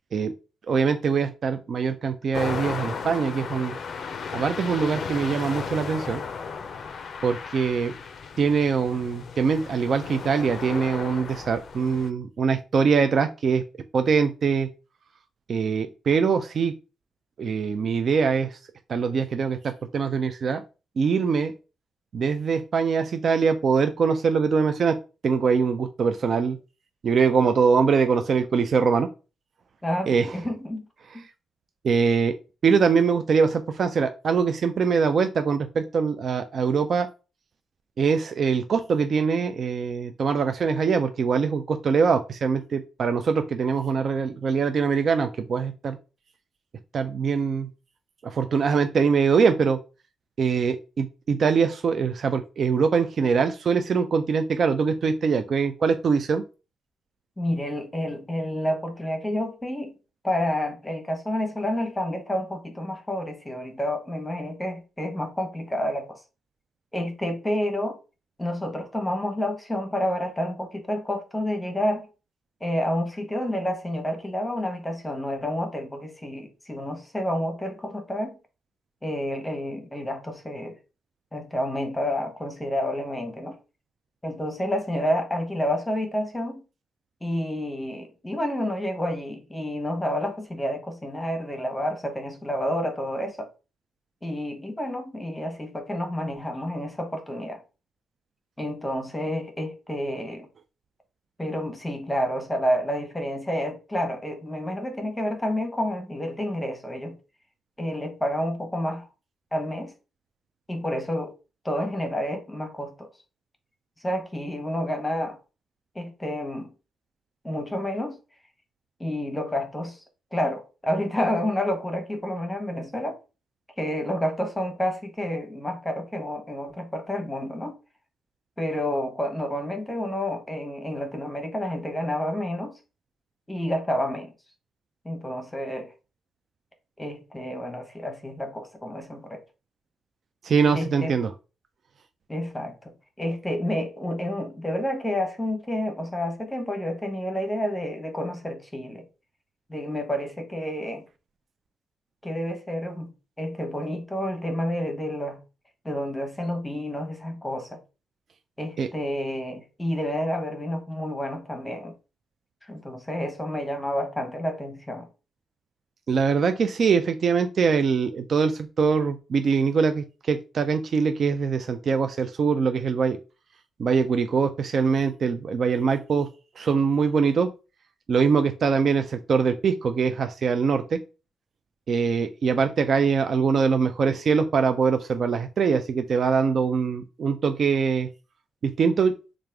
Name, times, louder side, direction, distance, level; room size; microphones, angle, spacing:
voice 1, 0.7-3.8 4.3-6.2 7.2-7.9 8.4-13.6 13.9-14.7 15.5-16.7 17.4-18.6 18.9-20.6 21.0-21.5 22.1-25.0 25.2-26.6 27.0-29.1 30.1-30.3 31.8-32.4 32.6-37.1 38.0-46.0 46.9-47.7 48.2-49.8 50.4-56.4 140.4-141.3 158.8-158.9 166.1-173.2 173.8-176.3 176.6-177.5 178.1-181.0 181.9-188.1 188.6-189.1, right 5 dB, 55° right, 0.3 m, -23 dB
sound 1, 2.3-12.1, left 5 dB, 60° left, 0.4 m, -35 dB
voice 2, 29.8-30.9 31.1-31.2 57.4-59.9 60.2-66.2 66.9-68.0 68.4-72.1 72.6-78.4 79.0-80.7 81.3-83.6 84.2-86.6 87.2-93.5 94.2-97.6 98.6-100.5 101.4-107.2 107.8-109.1 109.5-109.9 110.7-111.3 111.6-113.1 114.0-115.4 115.9-116.7 117.4-118.2 119.0-120.0 120.3-123.2 123.8-127.7 128.6-132.7 133.5-134.3 135.0-135.9 137.0-139.4 140.7-141.2 142.3-142.7 143.2-149.0 149.7-151.0 152.2-153.1 153.4-155.4 155.8-157.8 158.6-161.9 162.7-165.1, equal, 10° left, 0.9 m, -29 dB
3.3 x 2.5 x 3.3 m
cardioid pair, 85°, 0 cm